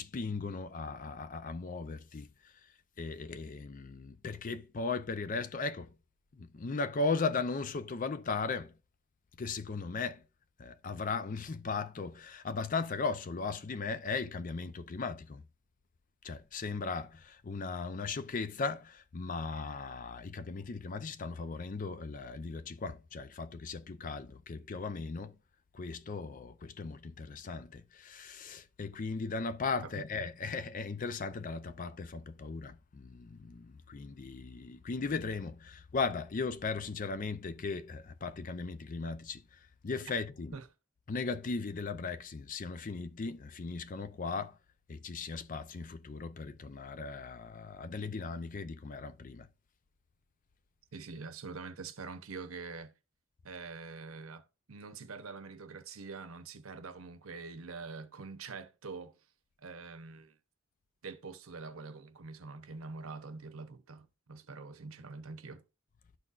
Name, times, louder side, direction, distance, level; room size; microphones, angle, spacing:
voice 1, 0.0-2.3 3.0-5.9 6.3-8.7 9.4-10.2 10.6-15.4 16.2-25.4 25.7-40.6 41.1-44.6 44.9-49.5, left 4 dB, 40° left, 0.5 m, -37 dB
voice 2, 50.9-52.9 53.4-59.2 59.6-60.4 61.0-65.6, right 4 dB, 80° right, 0.8 m, -45 dB
12.0 x 4.1 x 2.4 m
head